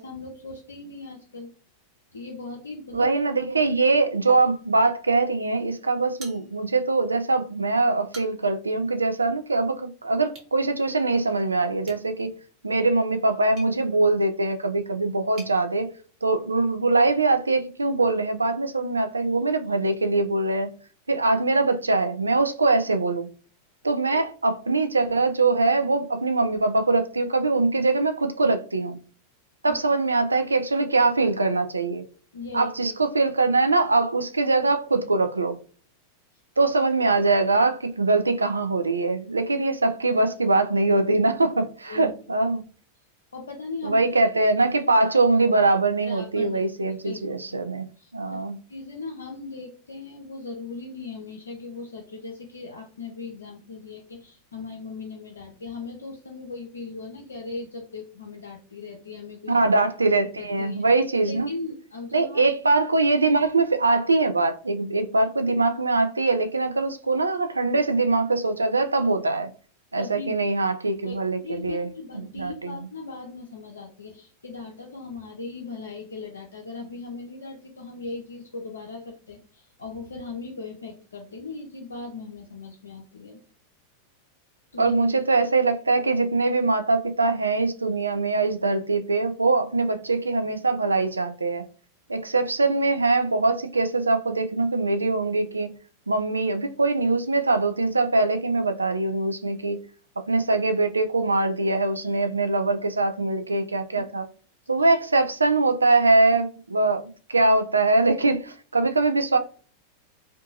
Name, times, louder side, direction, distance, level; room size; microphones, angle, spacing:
voice 1, 0.0-1.5 2.1-3.1 24.1-24.2 29.6-29.8 32.3-32.9 36.3-36.4 41.8-42.4 43.3-44.0 46.0-46.6 47.0-47.6 48.0-59.5 60.4-60.8 61.2-62.8 70.0-70.4 71.0-83.4 84.7-84.9 104.8-105.2 108.8-108.9, left 3 dB, 70° left, 0.5 m, -38 dB
voice 2, 2.9-12.3 12.6-15.9 16.2-20.7 21.1-23.3 23.8-29.0 29.6-32.0 32.5-35.6 36.6-42.6 43.8-47.9 48.1-48.6 59.5-61.5 62.1-69.5 69.9-71.9 72.4-72.8 84.8-91.6 92.1-95.7 96.1-99.8 100.2-104.3 104.7-107.0 107.3-109.4, right 3 dB, 80° right, 0.3 m, -22 dB
sound 1, 6.2-6.9 7.3-7.4 7.9-8.6 10.3-10.5 11.8-15.6, right 2 dB, 35° right, 1.1 m, -48 dB
2.7 x 2.1 x 2.7 m
figure-of-eight pair, 90°, 0 cm